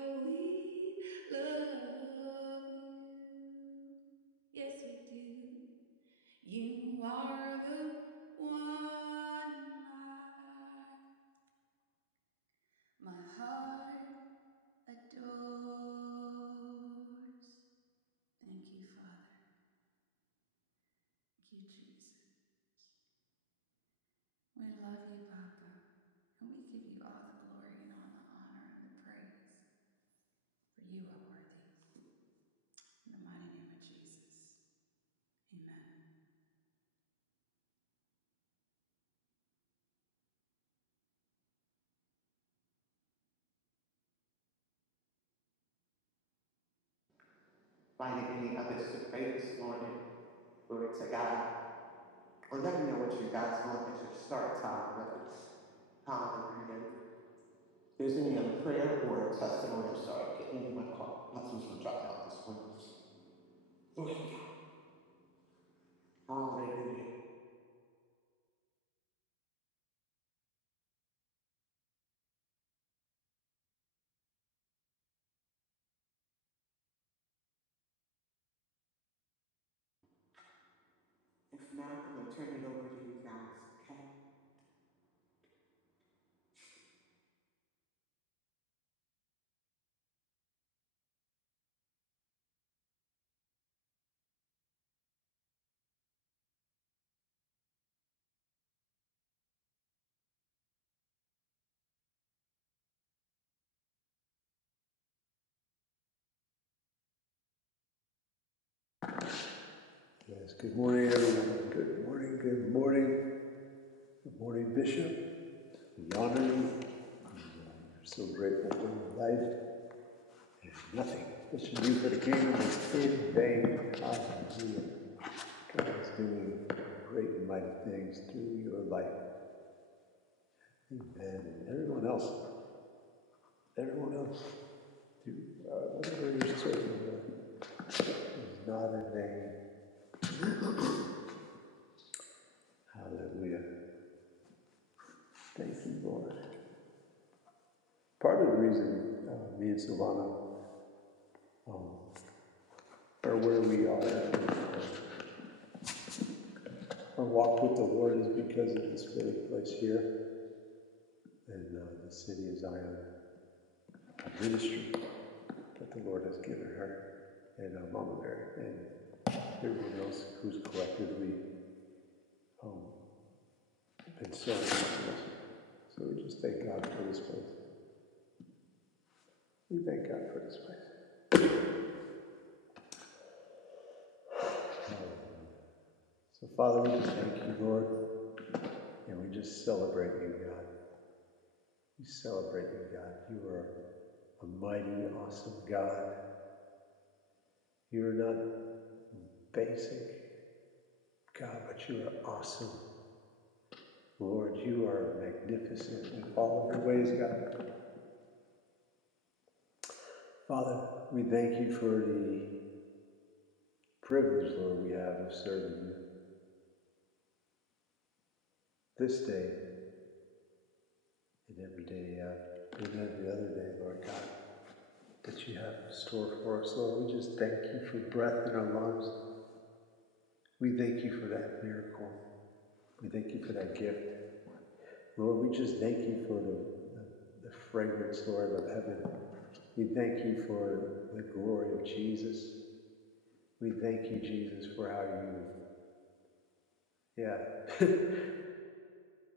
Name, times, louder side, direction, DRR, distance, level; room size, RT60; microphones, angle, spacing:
voice 1, 0.0-3.9 4.5-5.6 6.1-7.9 8.3-11.0 13.0-14.1 14.9-17.6 18.4-19.2 21.4-22.1 22.8-22.9 24.5-25.8 26.4-29.3 30.8-31.6 33.1-34.5 35.5-35.9, right 4 dB, 65° right, 3 dB, 1.7 m, -45 dB
voice 2, 48.0-49.9 50.7-51.8 52.5-55.5 56.0-56.9 58.0-63.4 63.9-64.5 66.3-67.1 81.5-83.5 83.8-84.0 86.6-86.7, right 2 dB, 5° right, -7 dB, 2.3 m, -39 dB
voice 3, 109.0-109.6 110.3-113.1 114.2-115.1 115.7-116.8 117.2-119.5 120.3-121.2 121.5-124.9 125.2-126.6 126.9-129.1 130.9-132.5 133.8-134.5 135.2-137.2 137.6-138.0 138.4-139.5 140.2-141.4 142.0-142.2 142.9-143.7 145.0-146.6 148.2-150.3 151.7-152.0 152.7-155.3 155.7-156.3 156.7-160.1 161.5-163.0 164.1-165.0 165.9-167.0 167.6-168.8 169.3-171.4 172.6-172.9 174.0-175.3 176.0-177.4 179.7-181.0 181.3-181.4 182.9-185.5 186.6-187.9 188.4-188.8 189.1-190.7 192.0-193.7 194.4-196.2 197.9-198.4 199.1-199.3 199.5-200.2 201.3-202.8 203.7-203.9 204.2-207.6 209.8-212.4 214.0-216.0 219.0-219.5 221.5-222.4 222.7-224.3 224.6-224.7 225.2-229.1 230.6-232.1 233.0-234.2 234.5-237.1 237.4-239.4 239.8-242.5 243.6-245.5 247.2-248.4, left 4 dB, 25° left, 2 dB, 1.4 m, -35 dB
15.5 x 9.6 x 6.1 m, 2.1 s
figure-of-eight pair, 90°, 0 cm